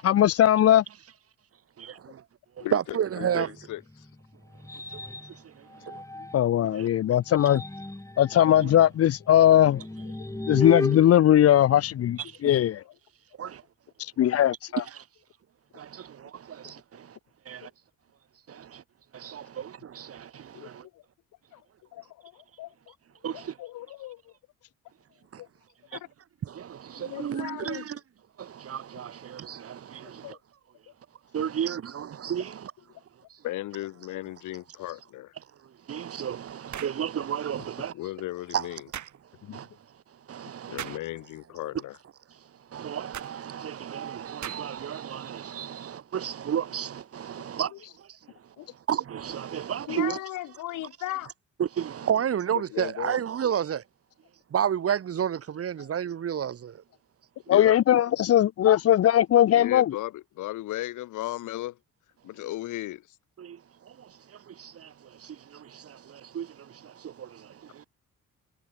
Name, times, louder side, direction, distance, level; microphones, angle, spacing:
voice 1, 0.0-0.8 6.3-7.6 8.2-9.8 10.5-12.8 14.0-14.8 57.5-59.9, left 11 dB, 55° left, 0.7 m, -20 dB
voice 2, 1.8-2.2 2.6-3.5 4.9-6.0 6.6-6.9 8.6-8.7 12.2-12.6 13.4-13.6 14.9-15.0 15.7-17.2 17.4-17.7 18.5-18.8 19.1-20.9 23.2-23.6 25.3-25.4 25.9-26.0 26.4-28.0 28.4-30.4 31.3-32.7 35.6-37.9 38.5-38.7 39.5-39.7 40.3-41.0 42.6-50.2 51.6-53.8 54.5-56.8 63.4-67.9, right 9 dB, 50° right, 1.5 m, -33 dB
voice 3, 3.2-4.1 6.1-6.3 8.4-8.9 10.8-10.9 12.4-12.9 14.2-14.3 20.5-21.0 21.5-21.6 21.9-22.9 23.3-24.3 25.4-25.5 25.9-26.1 26.9-27.8 30.2-30.4 33.4-35.3 37.9-38.8 40.7-42.0 47.4-47.5 47.7-47.8 48.6-48.7 49.9-51.3 52.7-53.2 57.5-57.8 58.6-58.8 59.5-61.8 62.2-63.1, left 16 dB, 90° left, 3.1 m, -36 dB
sound 1, 3.5-6.6 7.1-12.3, left 1 dB, 10° left, 7.7 m, -37 dB
sound 2, 36.7-37.0 38.9-39.2 40.8-41.1 43.1-43.3 44.4-44.8, right 11 dB, 70° right, 7.3 m, -38 dB
cardioid pair, 90°, 30 cm